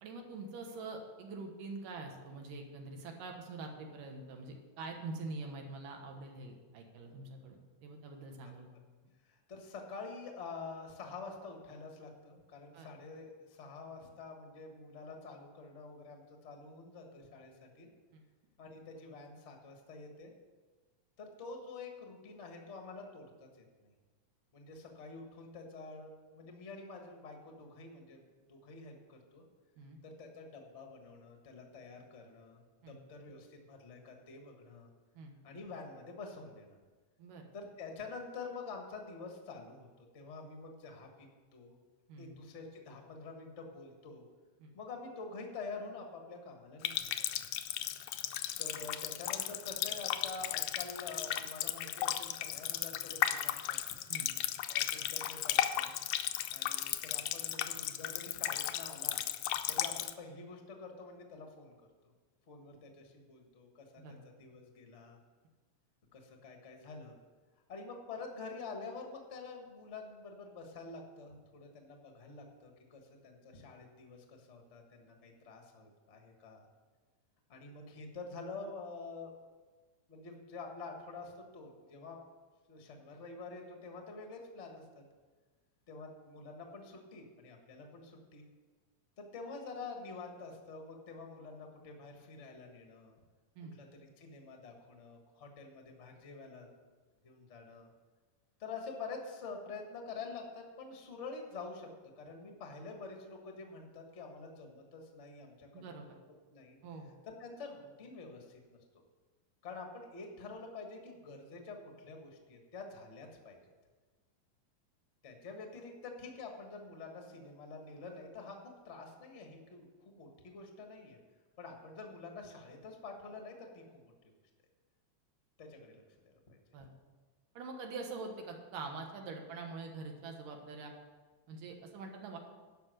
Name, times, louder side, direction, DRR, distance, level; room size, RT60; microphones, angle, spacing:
voice 1, 0.0-8.7 12.7-12.9 18.1-18.2 29.8-30.0 32.8-33.0 35.2-35.3 37.2-37.5 42.1-42.3 44.6-44.7 54.1-54.3 64.0-64.2 93.6-93.8 105.7-106.1 106.8-107.1 126.7-126.9 127.6-130.9 131.5-132.4, right 3 dB, 80° right, 3 dB, 2.9 m, -45 dB
voice 2, 9.2-17.9 18.6-20.3 21.2-23.9 24.5-28.2 28.5-29.4 30.0-32.6 32.9-34.9 35.4-36.8 37.5-41.3 41.5-41.7 42.2-44.2 44.7-47.3 48.6-53.8 54.7-55.9 56.5-59.2 59.7-61.9 62.5-65.2 66.1-67.2 67.7-76.6 77.5-79.3 80.1-82.2 82.7-84.8 85.9-88.4 89.2-93.1 93.7-96.7 97.2-97.9 98.6-101.9 102.2-106.0 106.5-106.8 107.2-109.0 109.6-113.6 115.2-121.2 121.6-124.1 125.6-126.6, left 4 dB, 45° left, 3 dB, 0.9 m, -47 dB
Water tap faucet, 46.8-60.1, left 12 dB, 80° left, 1.8 m, -35 dB
11.5 x 5.8 x 7.8 m, 1.3 s
omnidirectional pair, 3.8 m